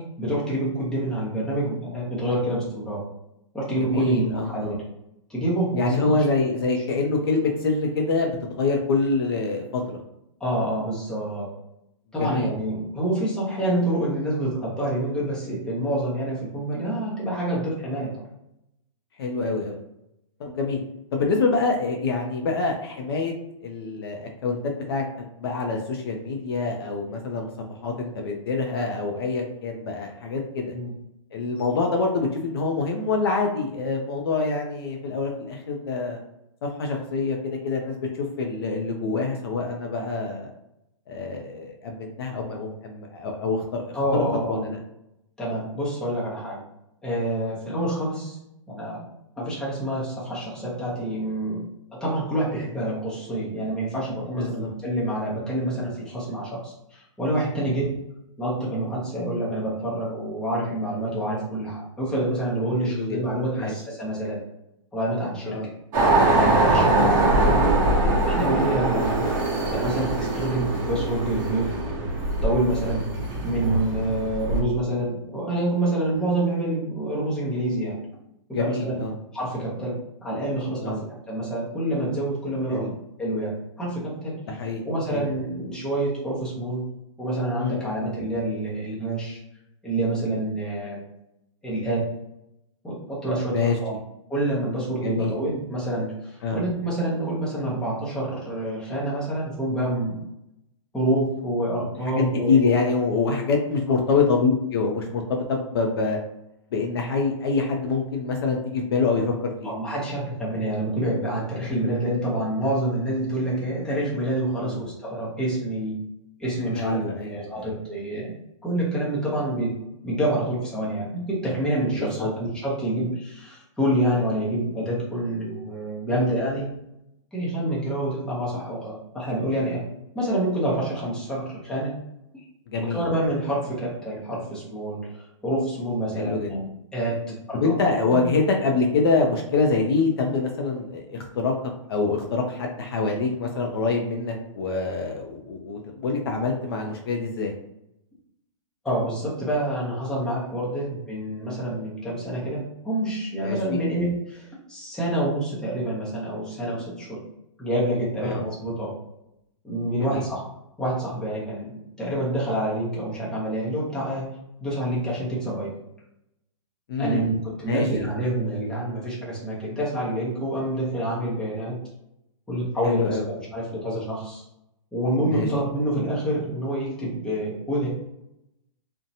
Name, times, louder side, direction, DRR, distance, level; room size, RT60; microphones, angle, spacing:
voice 1, 0.0-3.0 3.5-4.8 5.3-6.3 10.4-11.5 12.1-18.2 30.7-30.9 43.9-44.6 45.4-46.6 47.0-48.4 48.7-49.0 49.4-51.6 51.9-58.0 58.4-64.4 64.9-65.7 66.3-67.7 68.2-69.2 69.7-71.8 72.4-73.1 73.4-78.0 78.5-79.0 79.3-81.0 81.3-82.9 83.2-84.3 84.8-86.8 87.2-89.4 89.8-91.0 91.6-92.1 92.8-93.9 94.3-100.2 100.9-102.9 103.9-104.0 109.6-116.0 116.4-118.3 118.6-126.7 127.3-129.8 130.1-132.0 132.9-136.7 136.9-137.8 138.1-138.3 148.8-157.2 157.6-159.0 159.6-160.5 160.8-164.3 164.6-165.7 167.0-171.8 172.5-174.4 174.9-177.9, right 1 dB, 5° left, -7 dB, 0.7 m, -27 dB
voice 2, 3.8-4.8 5.8-10.0 12.2-12.5 19.2-19.8 20.4-20.8 21.1-23.3 23.6-27.5 27.8-30.7 31.3-36.2 36.6-40.5 41.1-44.8 54.4-54.5 57.6-57.7 62.8-63.2 63.6-63.7 65.4-65.7 68.9-69.2 78.5-79.1 80.8-81.0 82.7-82.9 84.5-84.8 85.1-85.2 87.6-87.9 93.5-93.8 95.0-95.3 96.4-96.6 102.1-106.2 106.7-109.7 114.6-114.9 116.7-117.7 122.0-122.3 126.1-126.3 132.7-133.0 136.2-136.5 137.2-141.5 141.9-147.5 153.4-153.8 158.2-158.4 160.0-160.2 166.9-167.3 167.7-167.9 172.8-173.3 175.3-175.5, left 4 dB, 50° left, 1 dB, 0.4 m, -25 dB
sound 1, 65.9-74.6, right 2 dB, 25° right, 0.9 m, -22 dB
2.7 x 2.1 x 2.6 m, 0.83 s
hypercardioid pair, 155°, 17 cm